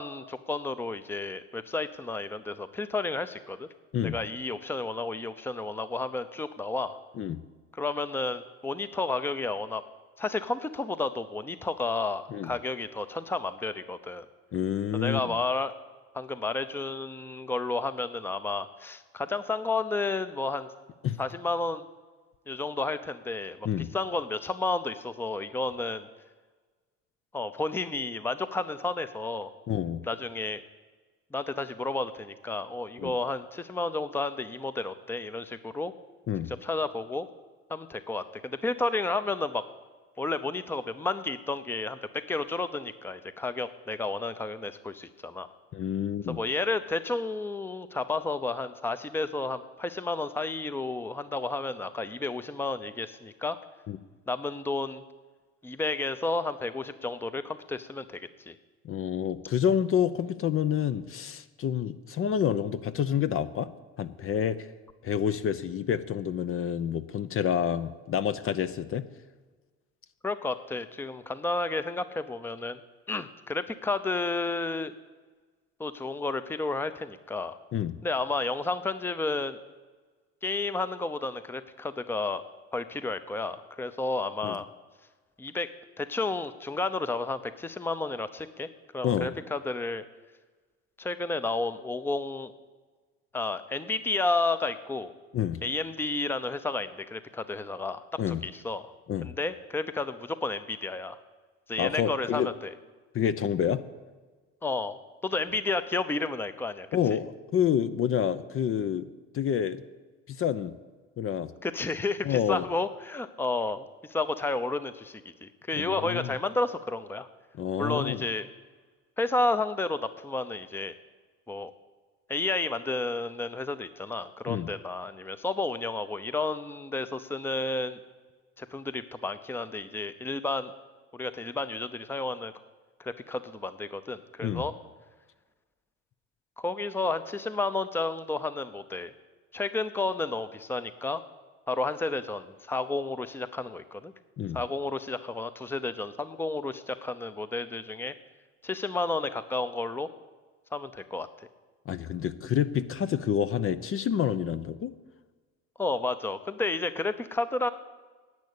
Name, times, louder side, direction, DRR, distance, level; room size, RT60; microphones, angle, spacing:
voice 1, 0.0-3.7 4.0-7.0 7.8-9.8 10.2-14.3 14.9-15.7 16.1-20.7 21.2-21.8 22.5-23.7 23.9-26.1 27.3-29.5 30.0-30.6 31.3-35.9 36.5-37.3 37.7-39.6 40.2-45.5 46.3-53.6 54.3-55.0 55.6-58.6 70.2-72.8 73.1-74.9 75.8-77.5 78.0-79.6 80.4-82.4 82.7-84.7 85.4-85.7 86.0-88.7 88.9-90.0 91.0-92.5 93.3-95.1 95.6-98.9 99.2-101.2 101.7-102.5 104.6-105.0 105.2-106.9 111.6-117.3 117.8-118.5 119.2-120.9 121.5-121.7 122.3-128.0 128.6-130.7 131.1-132.5 133.0-134.7 136.6-139.1 139.5-141.2 141.7-144.1 144.5-148.1 148.6-150.1 150.7-151.5 155.8-157.7, left 3 dB, 5° left, 12 dB, 0.7 m, -31 dB
voice 2, 14.5-15.3 21.0-21.2 23.6-23.9 29.7-30.0 33.0-33.1 36.3-36.5 45.7-46.4 53.9-54.0 58.8-63.7 64.0-64.7 65.0-69.1 77.7-77.9 84.4-84.6 89.0-89.3 95.3-95.6 98.2-98.4 99.1-99.3 101.8-102.5 103.1-103.8 106.9-109.1 109.3-109.8 110.3-110.7 111.2-111.5 112.2-112.6 115.8-116.3 117.6-118.2 124.5-124.7 134.4-134.6 144.4-144.6 151.9-154.9, left 9 dB, 40° left, 13 dB, 0.7 m, -28 dB
10.5 x 8.4 x 8.3 m, 1.4 s
hypercardioid pair, 80°, 34 cm